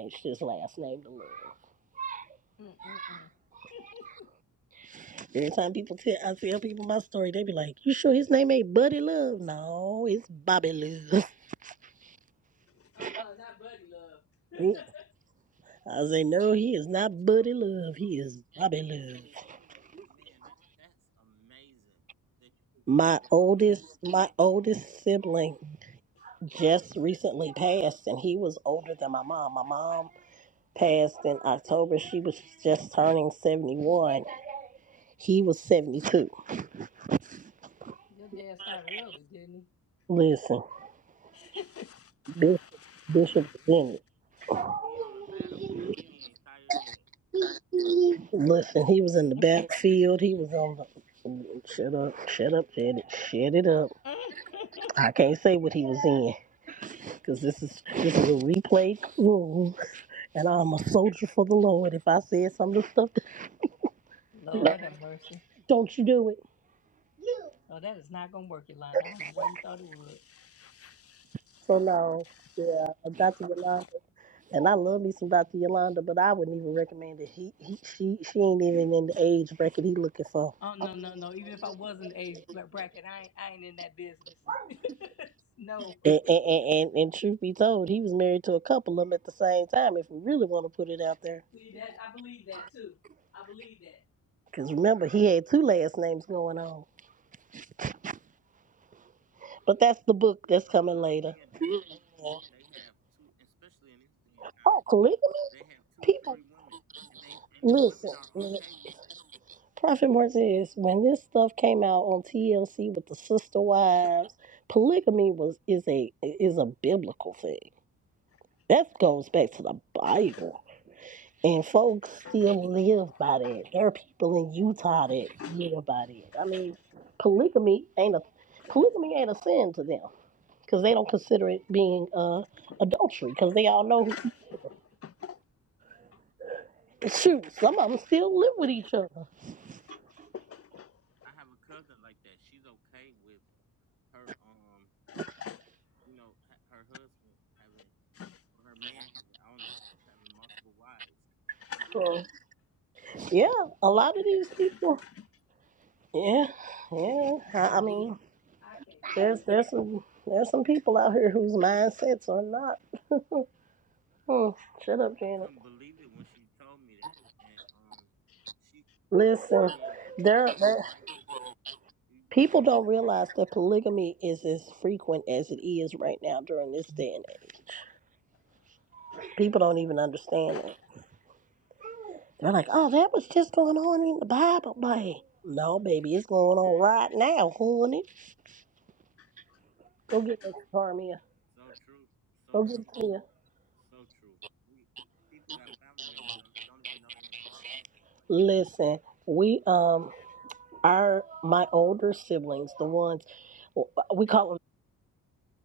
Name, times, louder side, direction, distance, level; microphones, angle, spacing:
voice 1, 0.0-1.5 2.0-2.2 2.8-3.2 3.6-3.7 4.8-11.3 11.6-11.7 13.0-13.2 14.6-14.8 15.9-19.4 19.9-20.1 22.9-25.8 26.2-30.1 30.8-34.7 35.2-37.4 37.8-38.0 38.3-39.0 40.1-40.9 42.3-42.6 43.1-44.0 44.4-45.3 45.6-45.9 46.7-46.8 47.3-50.9 51.2-53.9 55.0-56.4 56.7-63.7 64.5-64.8 65.7-66.4 67.2-67.5 68.9-69.5 71.7-72.2 72.6-73.8 74.5-80.5 84.5-84.7 86.0-91.4 92.5-92.6 94.5-96.8 97.5-98.1 99.4-101.3 101.6-101.8 102.2-102.5 104.4-105.5 106.1-106.4 106.9-107.1 107.6-108.6 109.8-114.3 114.7-117.6 118.7-120.5 121.0-128.2 128.7-130.1 130.7-132.5 132.8-134.2 136.4-136.7 137.0-139.8 140.2-140.3 145.2-145.3 148.8-148.9 149.6-149.8 151.9-152.2 153.0-155.0 156.1-158.2 158.7-162.8 163.1-163.5 164.3-165.5 169.1-170.9 171.3-171.8 172.3-177.2 177.7-177.9 178.9-180.7 181.8-188.3 190.1-191.2 192.5-193.2 196.0-197.0 197.3-197.8 198.3-199.0 199.3-204.6, right 6 dB, 25° right, 0.5 m, -26 dB
voice 2, 2.6-3.3 3.7-4.3 12.8-14.2 14.5-15.1 38.1-39.7 41.3-43.5 44.4-44.6 49.4-49.5 54.0-55.0 64.3-65.4 67.7-71.7 72.2-72.7 73.8-73.9 80.6-84.3 84.7-86.1 91.5-93.0 93.3-94.0 120.0-120.5 122.2-122.5 123.4-123.6 125.2-125.7 126.3-126.7 128.6-128.8 132.7-132.8 134.0-135.4 139.9-140.0 140.3-141.0 145.1-145.6 148.1-148.4 151.6-152.0 154.4-155.2 157.4-157.9 158.6-159.4 168.3-168.5 179.1-179.2 180.5-180.7 186.6-186.8 189.2-189.6 190.1-190.5, left 8 dB, 40° left, 2.5 m, -43 dB
voice 3, 18.0-18.3 18.9-23.5 44.8-47.0 100.4-101.9 102.4-104.8 105.5-106.8 107.1-109.2 141.2-143.6 144.1-144.9 146.0-147.9 148.3-149.8 150.1-151.2 151.8-152.0 165.2-168.1 168.6-168.8 169.4-171.1 171.8-172.5 191.6-192.9 193.8-194.4 194.7-194.9 195.3-197.9 198.2-198.3, right 10 dB, 60° right, 7.6 m, -59 dB
wide cardioid pair, 175°, 35 cm